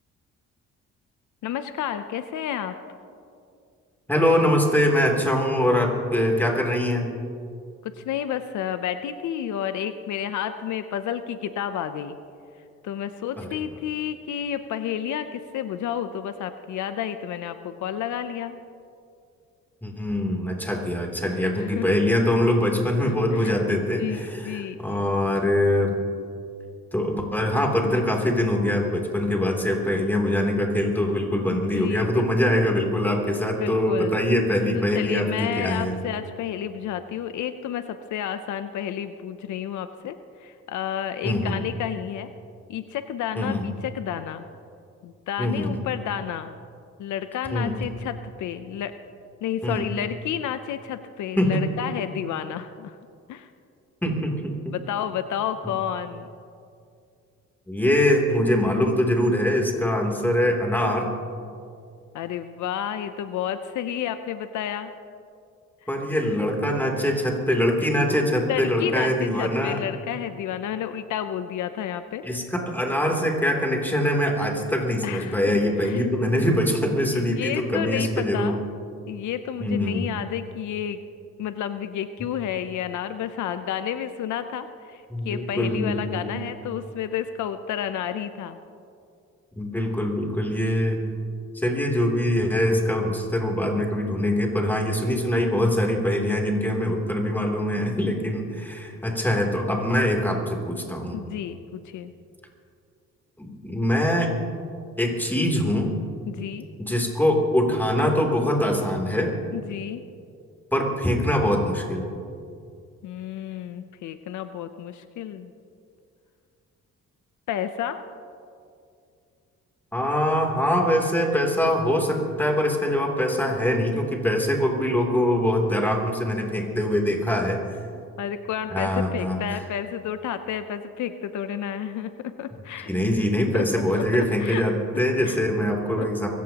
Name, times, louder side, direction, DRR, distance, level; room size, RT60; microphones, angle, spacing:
voice 1, 1.4-2.8 7.8-12.2 12.8-18.6 21.3-21.9 23.0-25.0 31.5-32.2 33.6-34.2 34.7-42.3 42.7-44.5 45.0-46.5 47.0-49.0 49.4-53.0 53.3-53.5 54.7-56.3 62.1-64.9 68.4-72.2 75.0-75.4 75.8-76.1 77.1-78.6 79.1-81.0 81.4-88.6 101.1-102.1 106.3-106.7 109.5-110.0 113.0-115.5 117.5-118.0 127.9-132.9 133.5-133.7 134.4-134.6 135.2-135.4 136.0-136.1, left 10 dB, 75° left, 10 dB, 0.7 m, -31 dB
voice 2, 4.1-7.1 13.4-13.5 19.8-26.0 26.9-36.0 41.2-41.6 43.4-43.7 45.4-45.8 47.5-47.8 49.6-49.9 51.4-51.7 54.0-54.7 57.7-61.1 65.9-69.8 72.2-78.5 79.6-80.1 85.1-86.3 89.6-91.0 91.5-101.2 103.4-104.3 105.0-106.0 106.8-109.4 110.7-112.1 119.9-127.6 128.7-129.4 132.8-136.3, left 1 dB, 5° left, 1 dB, 3.1 m, -23 dB
24.0 x 15.5 x 3.0 m, 2.4 s
cardioid pair, 90°, 30 cm